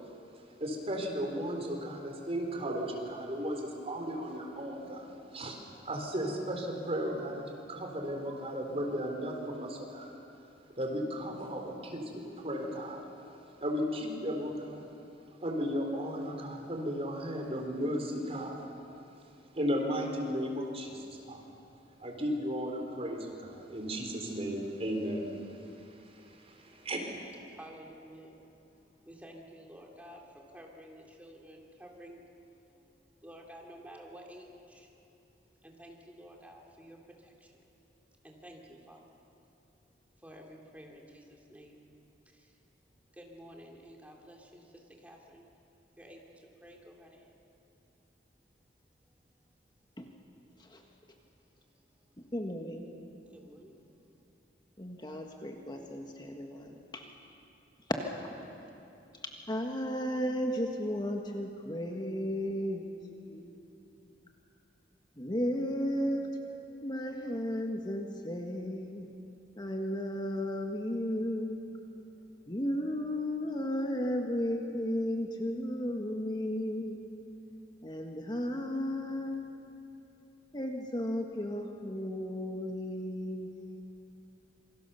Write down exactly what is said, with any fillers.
especially the ones, oh God, that's encouraging, God, the ones that's on their on their own, God. I say a special prayer, oh God, that you cover them, oh God, and when they are left from us, oh God, that we cover our kids with prayer, God, and we keep them, oh God, under your arm, oh God, under your hand of mercy, God. In the mighty name of Jesus, Father, I give you all the praise, oh God. In Jesus' name, amen. Hallelujah. We thank you, Lord God, for covering the children, covering, Lord God, no matter what age. And thank you, Lord God, for your protection. And thank you, Father, for every prayer in Jesus' name. Good morning, and God bless you, Sister Catherine. If you're able to pray, go right ahead. Good morning. Good morning. And God's great blessings to everyone. I just want to praise you, lift my hands and say, I love you. You are everything to me, and I exalt your holy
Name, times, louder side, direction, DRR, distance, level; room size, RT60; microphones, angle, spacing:
voice 1, 0.3-10.1 10.8-13.1 13.6-14.9 15.4-18.7 19.5-21.4 22.0-27.2, equal, 35° right, 1 dB, 3.7 m, -35 dB
voice 2, 26.5-26.9 27.5-32.3 32.9-33.0 33.2-34.9 35.6-37.6 38.2-39.0 40.2-41.8 42.3-42.6 43.1-45.5 46.0-47.3 53.3-53.8 54.1-54.2, equal, 10° right, 0 dB, 3.1 m, -52 dB
voice 3, 52.3-52.8 54.8-57.0 58.1-58.2 59.5-63.5 65.2-66.3 66.8-69.0 69.6-71.6 72.5-77.0 77.8-79.5 80.5-83.7, equal, 25° left, 2 dB, 1.5 m, -34 dB
27.0 x 24.0 x 6.9 m, 2.8 s
head